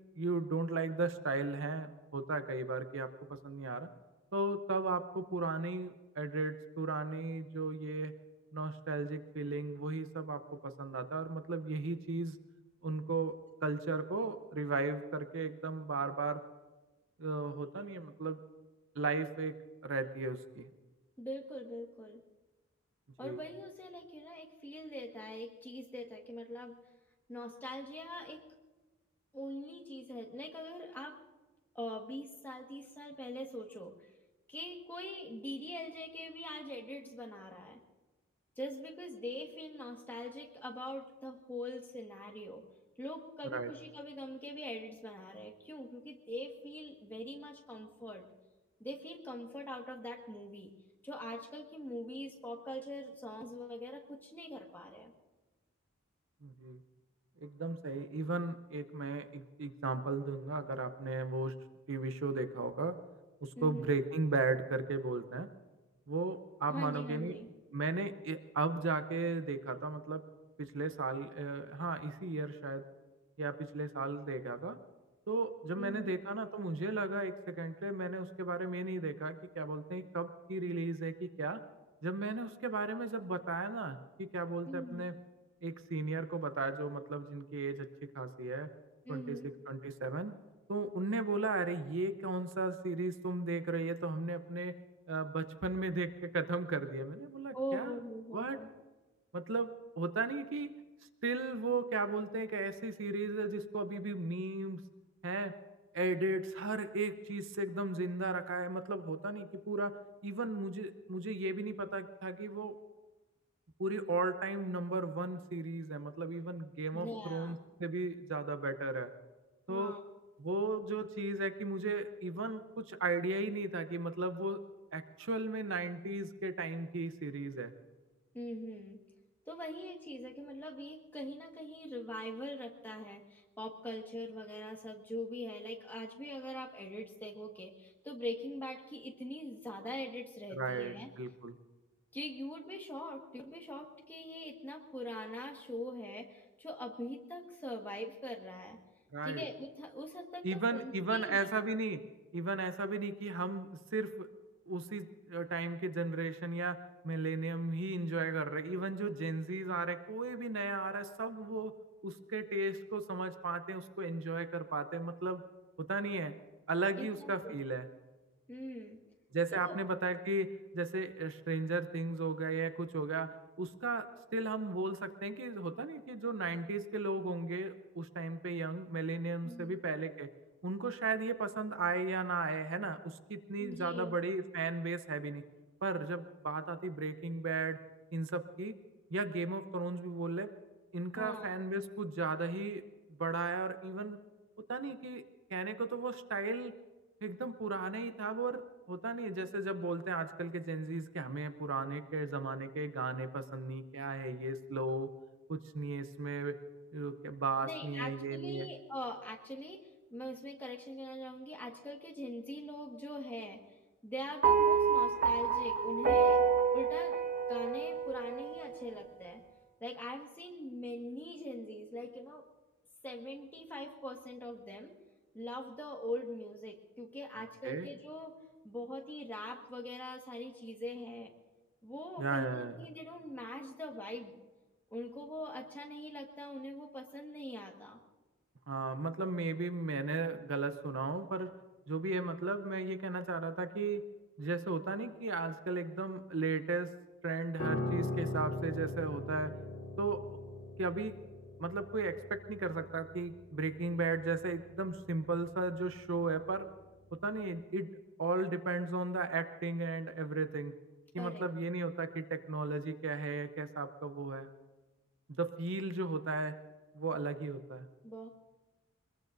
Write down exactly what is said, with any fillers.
You don't like the style है, होता है कई बार कि आपको पसंद नहीं आ रहा, तो तब आपको पुरानी एडिट्स, पुरानी जो ये नॉस्टैल्जिक फीलिंग वही सब आपको पसंद आता है और मतलब यही चीज़ उनको कल्चर को रिवाइव करके एकदम बार-बार अ, होता नहीं है मतलब लाइफ एक रहती है उसकी। बिल्कुल, बिल्कुल। और जी, वही उसे लाइक यू नो एक फ़ील देता है, एक चीज़ देता है कि मतलब नॉस्टैल्जिया एक ओनली चीज़ है लाइक अगर आप अ, बीस साल तीस साल पहले सोचो कि कोई डीडीएलजे के भी आज एडिट्स बना रहा है, just because they feel nostalgic about the whole scenario. लोग कभी खुशी राइट, कभी गम के भी एडिट्स बना रहे हैं, क्यों? क्योंकि they feel very much comfort, they feel comfort out of that movie, जो आजकल की मूवीज़, पॉप कल्चर, सॉन्ग्स वगैरह कुछ नहीं कर पा रहे हैं। जी, एकदम सही। इवन एक मैं एक एग्ज़ाम्पल दूँगा, अगर आपने वो श टीवी शो देखा होगा, हुँ, उसको हुँ। ब्रेकिंग बैड करके बोलते हैं। वो आप हाँ जी, मानोगे हाँ नहीं, जी। मैंने ए अब जाके देखा था मतलब पिछले साल अ, हाँ, इसी ईयर शायद या पिछले साल देखा था। तो जब हुँ, मैंने हुँ। देखा ना तो मुझे लगा एक सेकंड के लिए मैंने उसके बारे में नहीं देखा कि क्या बोलते हैं कब की रिलीज़ है कि क्या। जब मैंने उसके बारे में जब बताया ना कि क्या हुँ, बोलते हैं हुँ। अपने एक सीनियर को बताया जो मतलब जिनकी एज अच्छी खासी है हुँ, हुँ। छब्बीस सत्ताईस, तो उनने बोला अरे ये कौन-सा सीरीज़ तुम देख रही है? तो हमने अपने अ, बचपन में देख के खत्म कर दिया। मैंने बोला ओह क्या? हो, हो, हो, व्हाट? हो! मतलब होता नहीं है कि स्टिल वो क्या बोलते हैं, एक ऐसी सीरीज़ है जिसको अभी भी मीम्स हैं, एडिट्स हर एक चीज़ से एकदम ज़िंदा रखा है। मतलब होता नहीं कि पूरा इवन मुझे मुझे ये भी नहीं पता था कि वो पूरी all time number one series है, मतलब इवन गेम ऑफ थ्रोन्स या से भी ज़्यादा बेटर है। तो हाँ। वो जो चीज़ है कि मुझे इवन कुछ आइडिया ही नहीं था कि मतलब वो एक्चुअल में नाइंटीज़ के टाइम की सीरीज़ है। हुँ, हुँ। तो वही एक चीज़ है कि मतलब ये कहीं न कहीं रिवाइवल रखता है, पॉप कल्चर वगैरह सब जो भी है लाइक आज भी अगर आप एडिट्स देखोगे, तो ब्रेकिंग बैड की इतनी ज़्यादा एडिट्स रहती राइट, हैं बिल्कुल। कि you would be shocked you would be shocked कि ये इतना पुराना शो है, जो अभी तक सर्वाइव कर रहा है। ठीक है? राइट। उत उस हद तक तो इवन इवन सेंचुरी ऐसा भी नहीं इवन ऐसा भी नहीं कि हम सिर्फ़ उसी अ, टाइम के जनरेशन या मिलेनियम ही एन्जॉय कर रहे हैं। इवन जो जेनज़ीज़ आ रहे हैं, कोई भी नया आ रहा है, सब वो उसके टेस्ट को समझ पाते हैं, उसको एन्जॉय कर पाते हैं। मतलब होता नहीं है, अलग ही उसका एग्ज़ैक्टली। फ़ील है। हुँ। जैसे तो आपने बताया कि जैसे अ, स्ट्रेंजर थिंग्स हो गया या कुछ हो गया, उसका स्टिल हम बोल सकते हैं कि होता नहीं है कि जो नाइंटीज़ के लोग होंगे उस टाइम पे यंग मिलेनियम से भी हुँ, पहले के, उनको शायद ये पसंद आए या ना आए, है ना? उसकी इतनी जी। ज़्यादा बड़ी फैन बेस है भी नहीं। पर जब बात आती ब्रेकिंग बैड इन सब की या गेम ऑफ थ्रोन्स भी बोल ले, इनका हाँ। फैन बेस कुछ ज़्यादा ही बड़ा है और इवन होता नहीं कि कहने को तो वो स्टाइल एकदम पुराने ही था वो और होता नहीं है जैसे जब बोलते हैं आजकल के जेनज़ीज़ कि हमें पुराने के ज़माने के गाने पसंद नहीं, क्या है ये स्लो, कुछ नहीं है इसमें अ, क्या बास नहीं, नहीं है, ये नहीं है। एक्चुअली अ, एक्चुअली मैं उसमें करेक्शन करना चाहूँगी, आजकल के जेनज़ी लोग जो हैं, they are the most nostalgic, उन्हें उल्टा गाने पुराने ही अच्छे लगते हैं। Like I have seen many Gen Zs like you know seventy five percent of them love the old music, क्योंकि आजकल ओके। के जो बहुत ही रैप वगैरह सारी चीज़ें हैं, वो या, कहीं या, न कहीं या। They don't match the vibe. उनको वो अच्छा नहीं लगता, उन्हें वो पसंद नहीं आता। हाँ, मतलब मेबी मैंने गलत सुना हो पर जो भी है मतलब मैं ये कहना चाह रहा था कि जैसे होता नहीं कि आजकल एकदम लेटेस्ट ट्रेंड हर चीज़ के हिसाब से जैसे होता है, तो कभी मतलब कोई एक्सपेक्ट नहीं कर सकता कि ब्रेकिंग बैड जैसे एकदम सिंपल सा जो शो है पर होता नहीं it all depends on the acting and everything कि करेक्ट। मतलब ये नहीं होता कि टेक्नोलॉजी क्या है, कैसा आपका वो है। द फ़ील जो होता है, वो अलग ही होता है। बहुत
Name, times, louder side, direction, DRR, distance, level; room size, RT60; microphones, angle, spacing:
voice 1, 0.2-3.9 4.3-8.1 8.5-12.3 12.8-13.3 13.6-16.4 17.2-18.4 19.0-19.5 19.8-20.7 23.2-23.4 43.5-43.7 56.4-56.8 57.4-61.5 61.9-63.0 63.4-65.5 66.1-67.4 67.7-70.2 70.6-72.8 73.4-74.8 75.3-81.6 82.0-85.1 85.6-87.9 88.1-88.7 89.1-90.3 90.7-94.7 95.1-98.0 98.3-98.6 99.3-100.7 101.2-104.8 105.2-105.5 105.9-110.0 110.2-112.7 113.8-119.1 119.7-119.9 120.4-124.6 124.9-127.7 140.5-141.6 149.1-149.4 150.4-152.0 152.3-154.3 154.7-156.8 157.0-161.7 162.0-165.4 165.8-166.3 166.7-167.9 169.3-173.3 173.6-174.1 174.3-180.3 180.6-185.4 185.8-187.8 188.1-188.7 189.1-190.5 190.9-192.8 193.2-194.2 194.7-195.2 195.5-196.7 197.2-205.1 205.5-206.6 206.9-208.7 227.6-227.9 232.2-232.7 238.7-241.5 241.9-244.0 244.4-246.9 247.2-249.5 250.0-250.2 250.8-251.2 251.6-256.7 257.2-257.9 258.2-260.7 261.1-264.5 265.4-266.6 266.9-267.9, right 3 dB, 70° right, 10 dB, 0.7 m, -36 dB
voice 2, 21.2-22.2 23.2-26.8 27.3-28.4 29.3-31.2 31.7-33.9 34.5-37.8 38.6-42.6 43.0-48.3 48.8-50.7 51.0-55.1 63.6-63.9 66.7-67.5 75.8-76.1 84.6-85.1 89.0-89.5 97.5-98.7 116.9-117.6 119.7-120.0 128.3-129.0 129.5-141.1 142.1-148.8 149.2-151.5 166.9-167.6 168.5-169.0 169.5-169.8 179.4-179.8 183.6-184.1 191.1-191.5 207.6-213.6 214.0-216.4 216.7-217.2 217.5-219.4 219.8-222.4 223.0-224.9 225.3-228.3 228.6-231.3 231.8-234.4 234.9-238.0 261.2-261.4 268.0-268.3, equal, 10° left, 1 dB, 1.6 m, -43 dB
sound 1, 214.4-218.9, right 6 dB, 40° right, 0.9 m, -29 dB
Piano, 247.6-257.0 257.2-257.5, left 1 dB, 55° left, 2.6 m, -41 dB
24.0 x 21.5 x 2.6 m, 1.2 s
head